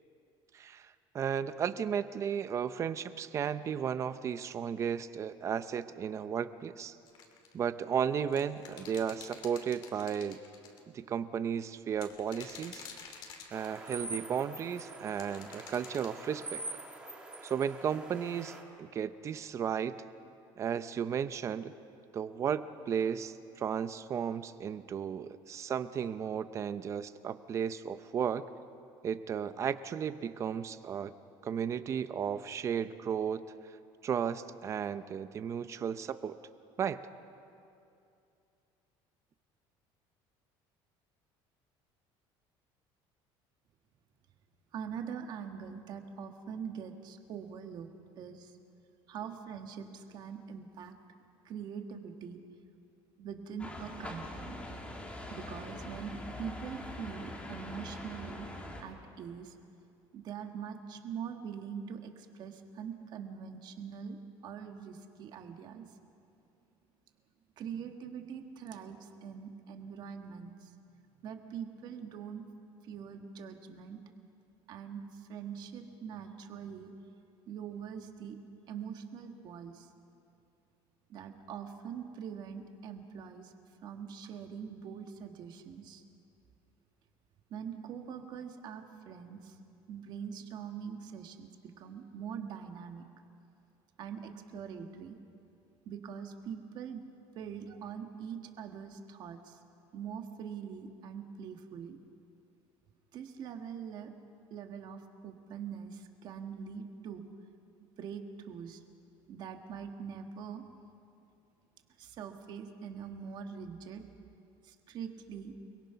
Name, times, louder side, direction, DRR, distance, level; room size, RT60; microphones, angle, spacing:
voice 1, 0.5-7.0 7.5-10.4 10.9-12.8 13.5-16.6 17.4-20.0 20.6-21.7 22.1-28.5 29.0-31.1 31.4-33.4 34.0-36.4 36.8-37.0, right 8 dB, 30° right, 12 dB, 0.7 m, -34 dB
sound 1, 7.1-7.5 8.3-10.8 11.9-14.0 15.2-16.1, left 6 dB, 45° left, 2.7 m, -49 dB
sound 2, 13.5-18.6, right 2 dB, 10° right, 2.4 m, -44 dB
voice 2, 44.7-47.9 48.2-48.6 49.1-50.9 51.4-52.4 53.2-54.6 55.3-58.5 58.8-59.5 60.1-64.2 64.4-66.0 67.6-70.7 71.2-72.4 72.8-74.0 74.7-77.0 77.5-78.4 78.7-79.9 81.1-83.5 83.8-86.0 87.5-89.6 89.9-91.5 91.8-93.1 94.0-95.2 95.8-97.0 97.3-99.6 99.9-102.0 103.1-104.1 104.5-107.3 108.0-108.8 109.3-110.6 112.0-114.1 114.6-115.5, right 7 dB, 45° right, 5 dB, 1.7 m, -43 dB
sound 3, 53.6-58.8, left 1 dB, 10° left, 2.3 m, -43 dB
30.0 x 21.5 x 5.8 m, 2.6 s
cardioid pair, 170°, 10 cm